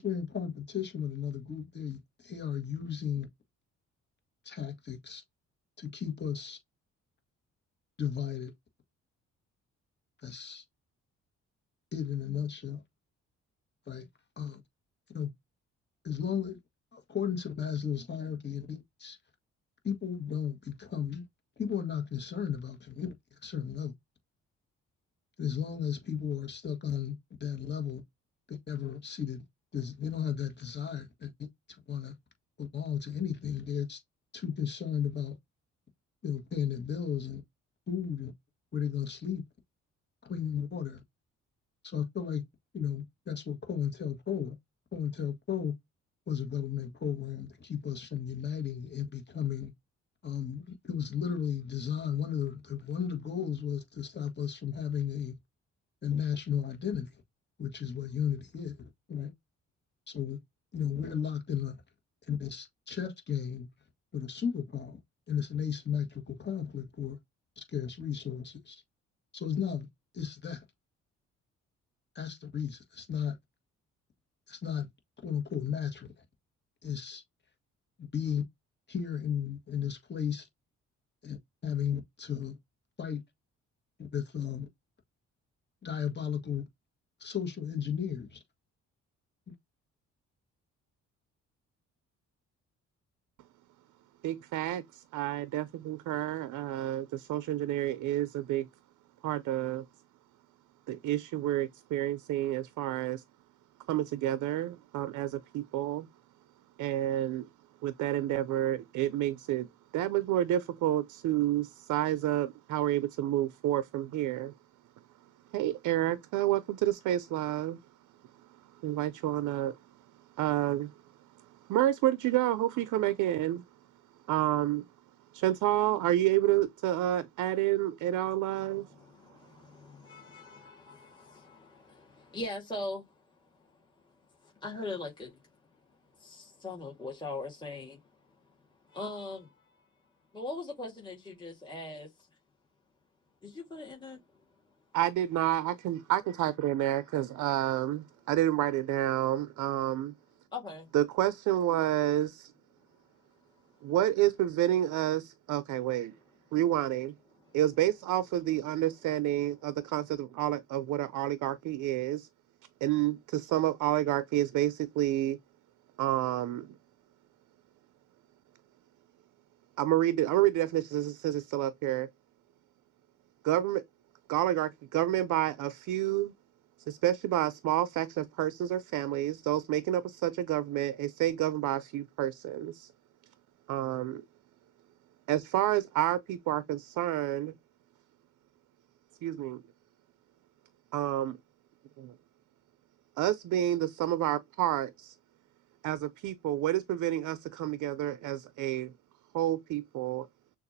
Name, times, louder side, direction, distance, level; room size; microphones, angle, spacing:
voice 1, 0.0-3.3 4.4-5.2 5.8-6.6 8.0-8.5 10.2-10.6 11.9-12.8 13.9-14.1 14.4-14.6 15.1-15.3 16.0-16.6 16.9-19.2 19.8-21.2 21.6-23.1 23.4-23.9 25.4-27.1 27.4-28.0 28.5-29.4 29.7-31.5 31.9-32.1 32.6-34.0 34.3-35.3 36.2-37.4 37.9-38.3 38.7-39.4 40.2-41.0 41.8-42.4 42.7-44.5 44.9-45.7 46.3-49.7 50.2-55.3 56.0-57.1 57.6-59.3 60.1-60.4 60.7-61.8 62.3-63.7 64.1-65.0 65.3-67.2 67.6-68.8 69.3-69.9 70.1-70.6 72.1-73.3 74.5-74.9 75.2-76.1 76.8-77.2 78.0-78.4 78.9-80.5 81.2-82.5 83.0-83.2 84.0-84.6 85.8-86.6 87.2-88.4, left 8 dB, 35° left, 1.6 m, -34 dB
voice 2, 94.2-98.7 99.2-99.9 100.9-103.2 103.9-106.1 106.8-107.5 107.8-109.7 109.9-114.5 115.5-117.8 118.8-119.8 120.4-120.9 121.7-123.6 124.3-124.8 125.3-128.9 144.9-150.1 150.9-152.5 153.8-156.1 156.5-157.1 157.5-162.3 162.8-165.4 166.0-166.8 169.8-172.1 173.4-173.8 174.3-176.3 176.9-182.9 183.7-184.2 185.3-187.5 189.2-189.6 190.9-191.4 192.0-192.1 193.2-195.1 195.8-198.9 199.3-200.3, right 13 dB, 80° right, 0.6 m, -29 dB
voice 3, 128.9-133.1 134.4-135.4 136.2-138.0 138.9-139.5 140.3-142.1 143.4-144.2 150.5-150.9, left 2 dB, 15° left, 1.8 m, -41 dB
6.5 x 2.6 x 2.7 m
cardioid pair, 90°, 30 cm